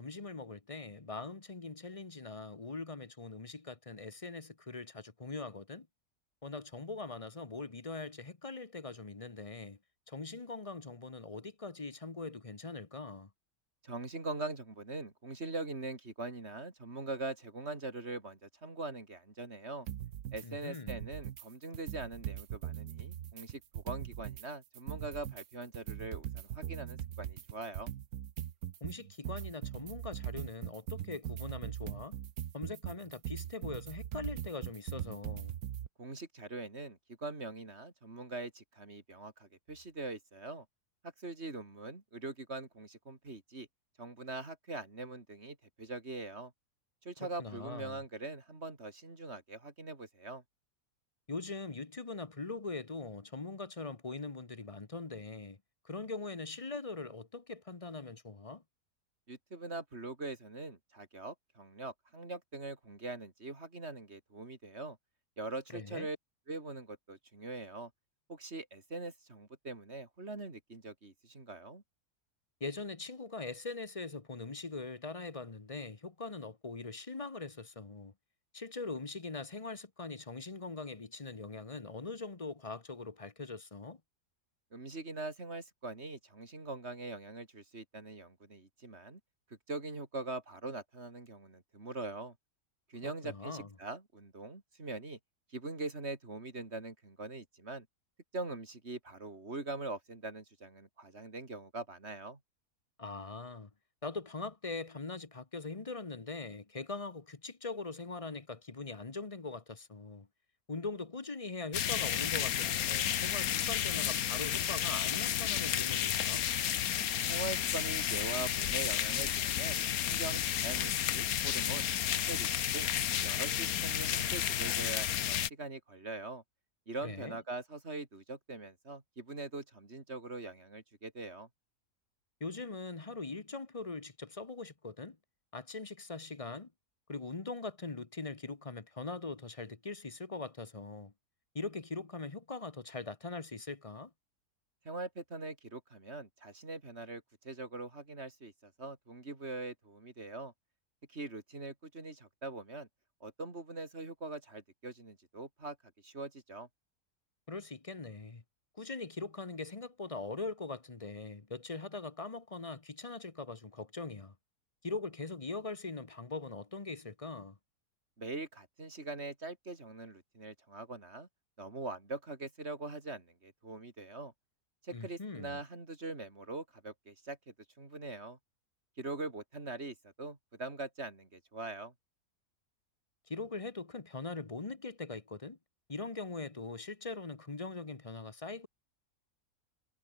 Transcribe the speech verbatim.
점심을 먹을 때 마음 챙김 챌린지나 우울감에 좋은 음식 같은 에스엔에스 글을 자주 공유하거든? 워낙 정보가 많아서 뭘 믿어야 할지 헷갈릴 때가 좀 있는데, 정신건강 정보는 어디까지 참고해도 괜찮을까? 정신건강 정보는 공실력 있는 기관이나 전문가가 제공한 자료를 먼저 참고하는 게 안전해요. 음흠, 에스엔에스에는 검증되지 않은 내용도 많으니 공식 보건기관이나 전문가가 발표한 자료를 우선 확인하는 습관이 좋아요. 공식 기관이나 전문가 자료는 어떻게 구분하면 좋아? 검색하면 다 비슷해 보여서 헷갈릴 때가 좀 있어서. 공식 자료에는 기관명이나 전문가의 직함이 명확하게 표시되어 있어요. 학술지 논문, 의료기관 공식 홈페이지, 정부나 학회 안내문 등이 대표적이에요. 출처가 그렇구나. 불분명한 글은 한 번 더 신중하게 확인해 보세요. 요즘 유튜브나 블로그에도 전문가처럼 보이는 분들이 많던데, 그런 경우에는 신뢰도를 어떻게 판단하면 좋아? 유튜브나 블로그에서는 자격, 경력, 학력 등을 공개하는지 확인하는 게 도움이 돼요. 여러 그래? 출처를 비교해 보는 것도 중요해요. 혹시 에스엔에스 정보 때문에 혼란을 느낀 적이 있으신가요? 예전에 친구가 에스엔에스에서 본 음식을 따라해봤는데 효과는 없고 오히려 실망을 했었어. 실제로 음식이나 생활 습관이 정신 건강에 미치는 영향은 어느 정도 과학적으로 밝혀졌어? 음식이나 생활 습관이 정신 건강에 영향을 줄 수 있다는 연구는 있지만 극적인 효과가 바로 나타나는 경우는 드물어요. 균형 잡힌 그렇구나. 식사, 운동, 수면이 기분 개선에 도움이 된다는 근거는 있지만 특정 음식이 바로 우울감을 없앤다는 주장은 과장된 경우가 많아요. 아, 나도 방학 때 밤낮이 바뀌어서 힘들었는데 개강하고 규칙적으로 생활하니까 기분이 안정된 것 같았어. 운동도 꾸준히 해야 효과가 오는 것 같던데 생활 습관 변화가 바로 효과가 안 나타나는 경우도 있어? 생활 습관이 뇌와 몸에 영향을 주려면 신경 전달물질, 호르몬, 스트레스 등 여러 시스템이 함께 조절되어야 해서 시간이 걸려요. 이런 그래? 변화가 서서히 누적되면서 기분에도 점진적으로 영향을 주게 돼요. 요즘은 하루 일정표를 직접 써보고 싶거든? 아침 식사 시간, 그리고 운동 같은 루틴을 기록하면 변화도 더 잘 느낄 수 있을 것 같아서, 이렇게 기록하면 효과가 더 잘 나타날 수 있을까? 생활 패턴을 기록하면 자신의 변화를 구체적으로 확인할 수 있어서 동기부여에 도움이 돼요. 특히 루틴을 꾸준히 적다 보면 어떤 부분에서 효과가 잘 느껴지는지도 파악하기 쉬워지죠. 그럴 수 있겠네. 꾸준히 기록하는 게 생각보다 어려울 것 같은데, 며칠 하다가 까먹거나 귀찮아질까 봐 좀 걱정이야. 기록을 계속 이어갈 수 있는 방법은 어떤 게 있을까? 매일 같은 시간에 짧게 적는 루틴을 정하거나 너무 완벽하게 쓰려고 하지 않는 게 도움이 돼요. 체크리스트나 음흠. 한두 줄 메모로 가볍게 시작해도 충분해요. 기록을 못한 날이 있어도 부담 갖지 않는 게 좋아요. 기록을 해도 큰 변화를 못 느낄 때가 있거든? 이런 경우에도 실제로는 긍정적인 변화가 쌓이고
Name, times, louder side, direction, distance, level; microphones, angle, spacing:
voice 1, 0.0-5.9 6.4-9.8 10.1-13.3 20.4-21.0 28.8-32.2 32.5-35.5 47.2-48.0 51.3-55.6 55.8-58.6 65.7-66.1 72.6-78.1 78.5-84.0 93.0-93.7 103.0-103.7 104.0-110.3 110.7-116.4 127.0-127.4 132.4-135.2 135.5-136.7 137.1-141.1 141.5-144.1 157.5-158.4 158.8-164.3 164.8-167.6 174.9-175.6 183.3-185.6 185.9-188.7, left 3 dB, 25° left, 1.2 m, -42 dB
voice 2, 13.8-19.9 20.3-27.9 36.0-40.6 41.2-43.7 44.0-46.5 47.0-50.4 59.3-65.0 65.4-66.2 66.5-67.9 68.3-71.8 84.7-89.2 89.7-92.3 92.9-95.2 95.5-97.9 98.3-102.4 117.3-122.9 123.2-126.4 126.9-131.5 144.8-150.5 151.1-152.9 153.2-155.8 156.0-156.7 168.2-171.3 171.6-174.3 174.8-178.4 179.0-181.9, right 2 dB, 45° right, 3.4 m, -42 dB
sound 1, 19.9-20.5 20.7-21.5 21.7-24.5 24.7-35.9, right 11 dB, 75° right, 1.3 m, -40 dB
sound 2, 111.7-125.5, left 11 dB, 70° left, 1.3 m, -32 dB
omnidirectional pair, 1.6 m